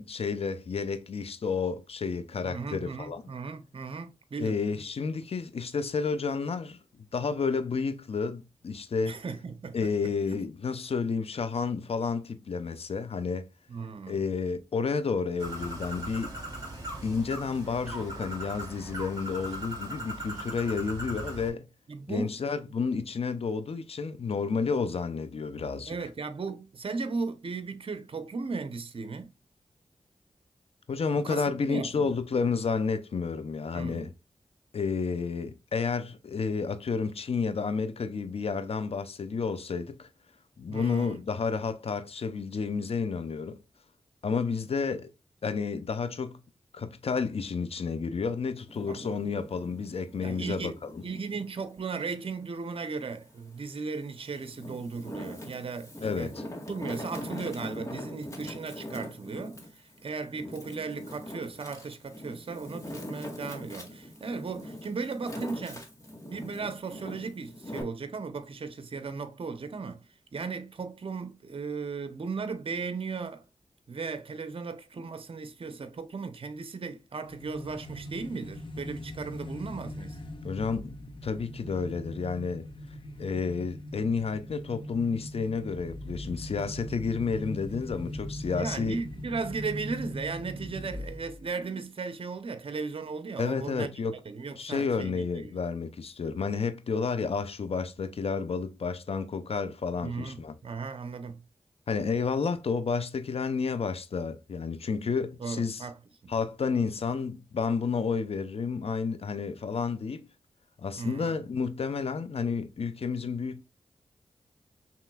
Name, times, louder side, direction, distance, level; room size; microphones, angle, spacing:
voice 1, 0.0-3.2 4.4-6.8 7.1-9.2 9.7-13.5 14.1-16.4 17.0-21.7 22.1-25.9 30.9-34.1 34.7-40.1 40.6-43.6 44.2-45.1 45.4-46.4 46.7-51.0 56.0-56.4 80.4-82.6 83.2-89.0 93.4-94.1 94.6-100.6 101.9-105.9 106.3-110.3 110.8-113.6, left 5 dB, 65° left, 0.6 m, -31 dB
voice 2, 2.4-4.6 9.1-10.4 13.7-14.2 21.9-22.3 22.7-22.8 25.9-29.3 31.2-32.2 33.7-34.1 40.7-41.2 48.9-49.2 50.2-56.3 56.7-65.9 66.3-73.4 73.9-80.2 88.6-93.9 94.2-95.6 100.0-101.4 105.4-106.0 106.2-106.3 110.9-111.4, right 4 dB, 55° right, 0.7 m, -36 dB
Bird, 15.4-21.5, right 1 dB, 35° right, 2.6 m, -39 dB
Wind, 48.6-51.4 52.0-53.2 53.9-67.8, left 1 dB, 25° left, 1.9 m, -42 dB
sound 1, 77.2-91.5, left 1 dB, 50° left, 1.2 m, -40 dB
5.6 x 3.0 x 2.3 m
cardioid pair, 45°, 11 cm